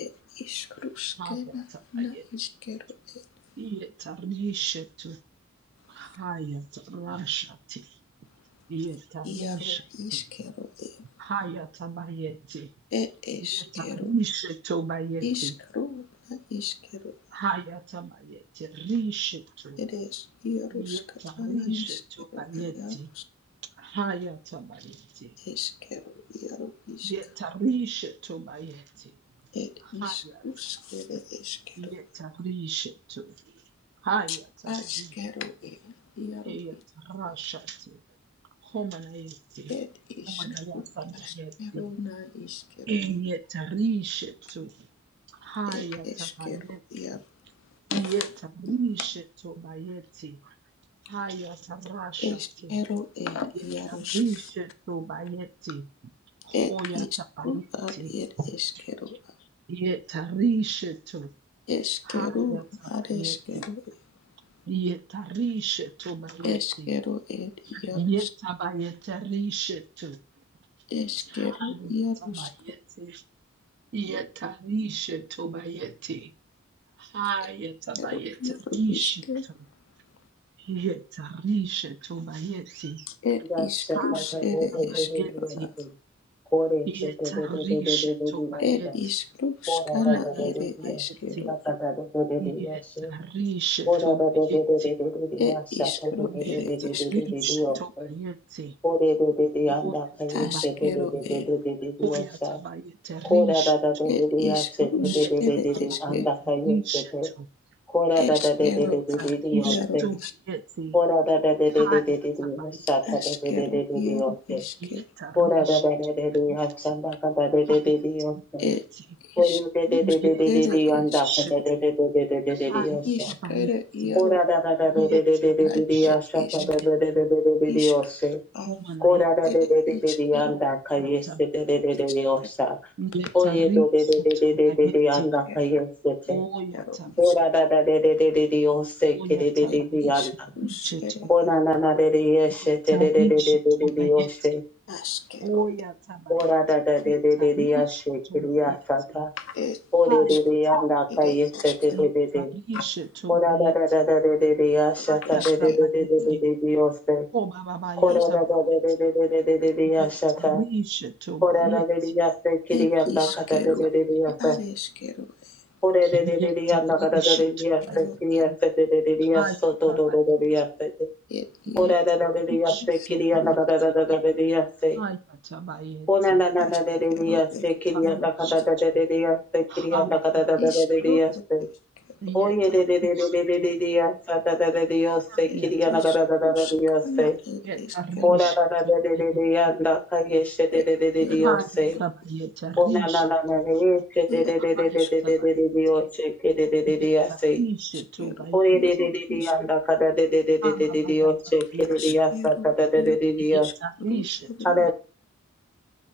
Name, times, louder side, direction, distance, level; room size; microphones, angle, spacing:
voice 1, 0.0-1.7 1.9-3.2 9.2-11.0 12.9-14.1 15.2-17.0 19.8-21.0 21.4-22.0 22.3-23.2 25.4-27.1 29.5-31.9 34.3-34.4 34.7-36.6 39.7-40.9 41.2-41.3 41.6-42.9 45.7-46.6 46.9-47.2 47.9-48.1 48.7-48.8 52.2-54.2 56.5-57.1 57.4-59.2 61.7-63.8 66.4-68.3 70.9-72.5 78.0-78.1 78.4-79.4 83.2-85.1 88.6-91.5 95.4-97.1 100.3-101.5 104.0-106.3 108.2-109.3 109.6-110.3 113.1-115.0 118.6-118.8 119.2-119.6 119.9-120.0 120.5-121.2 123.0-124.4 125.7-126.7 127.7-127.9 128.5-128.7 129.4-129.6 129.9-130.5 135.5-135.6 136.7-137.0 137.2-137.3 139.7-140.3 140.6-141.1 144.9-145.4 149.4-149.8 150.3-150.4 151.1-152.0 152.7-152.9 155.2-155.8 156.2-156.3 158.1-158.2 158.6-158.7 162.7-163.9 164.4-165.6 167.9-168.4 171.3-171.9 172.8-173.1 173.4-173.5 176.6-176.8 177.2-177.6 178.0-178.2 178.5-178.6 180.6-181.2 185.5-185.6 185.9-186.2 186.4-186.7 187.0-188.4 190.7-190.8 191.2-191.5 194.3-194.5 195.0-195.1 198.2-198.5 198.7-199.5 201.9-202.7 203.0-203.2 203.6-203.7 204.1-204.3 204.7-204.9, left 6 dB, 70° left, 0.4 m, -32 dB
voice 2, 1.2-2.2 3.6-5.2 5.9-7.9 8.7-9.8 11.2-12.7 13.5-15.5 17.3-19.8 20.7-23.1 23.8-25.3 27.0-29.1 30.0-30.4 31.8-33.3 34.0-35.1 36.5-38.0 38.6-39.7 40.3-41.9 42.9-44.9 45.4-46.8 47.9-50.5 51.1-52.7 53.5-53.6 53.9-55.9 56.4-57.1 57.4-57.6 57.9-58.1 59.7-61.3 62.1-62.6 63.1-63.6 64.7-66.9 67.7-70.2 71.3-71.9 72.3-73.2 73.9-76.3 77.0-79.2 80.6-83.1 83.9-84.4 84.7-84.8 85.2-85.7 86.9-88.9 90.0-90.2 90.8-90.9 91.4-91.5 92.4-94.2 94.5-94.9 96.3-98.7 99.7-99.9 100.3-100.6 101.1-101.2 102.0-103.7 105.0-105.3 106.6-107.5 108.8-108.9 109.5-110.2 110.5-111.0 111.7-112.0 112.6-112.7 113.2-113.3 114.8-115.8 116.8-116.9 117.7-117.9 118.6-118.8 120.0-120.4 121.2-121.5 121.8-121.9 122.7-123.0 123.3-123.7 124.0-124.1 124.9-125.2 125.6-126.2 126.6-126.9 128.7-129.2 130.9-131.4 131.9-132.0 133.0-134.1 134.7-135.3 136.3-137.2 139.1-139.7 140.6-141.3 142.6-143.6 143.8-144.3 145.4-146.6 147.0-148.0 148.3-148.8 149.1-149.2 150.1-150.4 151.9-152.1 152.3-153.7 155.1-156.4 157.3-158.4 160.0-160.1 160.4-162.1 163.3-163.4 163.8-163.9 166.0-167.4 167.9-168.0 168.4-168.6 169.3-169.6 169.9-170.2 171.7-172.0 172.5-173.5 175.0-175.2 175.4-176.4 177.9-178.6 179.7-180.2 182.2-182.5 183.2-183.4 185.3-186.0 187.6-188.6 191.4-191.7 192.0-193.3 194.8-195.0 197.3-198.8 200.6-201.3 201.7-202.2 203.5-204.9, right 6 dB, 55° right, 0.3 m, -32 dB
voice 3, 83.5-85.2 85.8-85.9 86.5-88.6 89.7-91.0 91.5-93.1 93.9-98.1 98.8-102.5 103.2-104.9 105.1-107.3 107.9-110.0 110.9-114.6 115.4-118.7 119.4-123.3 124.2-128.4 129.0-132.8 133.3-136.4 137.2-140.3 141.3-144.6 146.3-149.3 149.9-152.5 153.3-157.3 158.0-160.6 161.4-164.6 165.8-171.1 171.8-175.0 176.1-181.7 182.3-187.4 188.2-191.9 192.8-197.6 198.5-203.7 204.6-204.9, left 1 dB, 5° left, 0.5 m, -23 dB
5.6 x 2.2 x 2.5 m
head